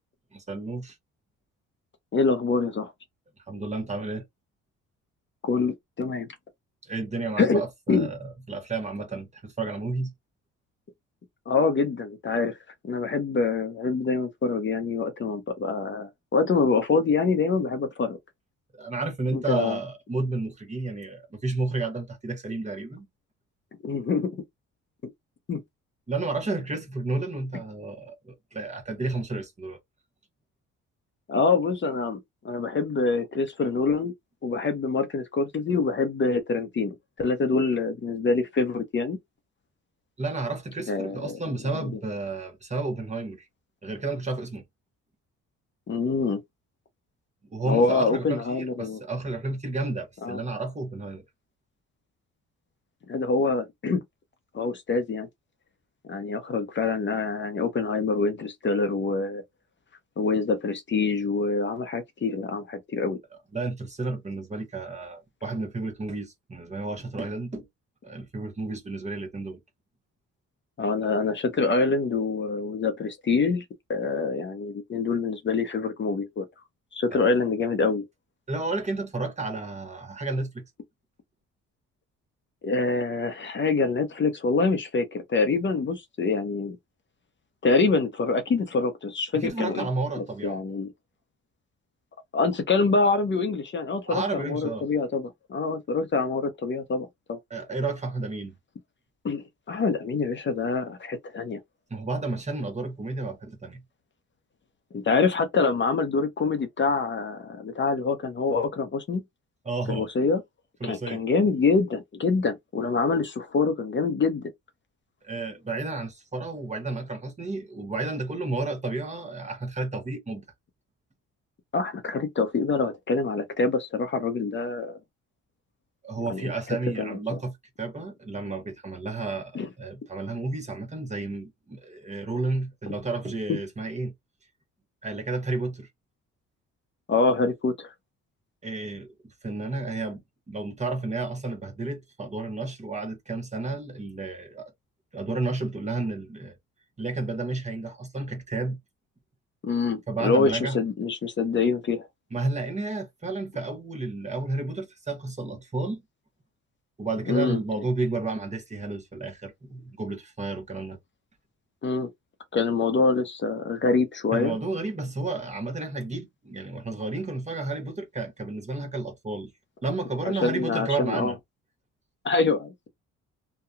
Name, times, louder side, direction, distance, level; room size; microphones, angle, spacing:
voice 1, 0.3-1.0 3.5-4.2 6.8-10.1 18.7-23.1 26.1-29.8 40.2-43.5 43.8-44.6 47.5-51.2 63.5-67.7 68.0-69.6 77.1-77.2 78.5-80.6 89.3-90.6 94.1-94.9 97.5-98.6 101.9-103.8 109.6-110.1 110.8-111.2 115.2-120.5 126.0-127.5 127.8-134.1 135.0-135.9 138.6-144.7 145.1-146.5 147.0-148.8 150.1-150.8 152.3-156.0 157.0-161.0 164.3-169.5 169.8-171.4, right 3 dB, 20° right, 0.9 m, -31 dB
voice 2, 2.1-2.9 5.4-6.3 7.4-7.6 7.9-8.1 11.5-12.5 12.8-18.2 19.3-19.8 23.8-24.4 25.5-25.6 31.3-32.2 32.4-34.1 34.4-39.2 40.9-41.4 41.7-41.9 45.9-46.4 47.7-49.0 50.2-50.4 53.1-54.0 54.5-55.3 56.1-59.4 60.2-63.2 70.8-73.6 73.9-76.4 76.9-78.0 82.6-86.8 87.6-89.9 90.2-90.9 92.3-97.4 99.2-101.6 104.9-109.2 109.9-110.4 110.8-114.5 121.7-125.0 126.3-126.5 127.0-127.2 129.5-129.7 133.5-133.6 137.1-137.9 149.6-152.1 157.3-157.6 161.8-162.1 162.5-164.5 170.2-171.3 172.2-172.9, left 4 dB, 35° left, 0.7 m, -25 dB
2.8 x 2.3 x 2.5 m
cardioid pair, 80°, 31 cm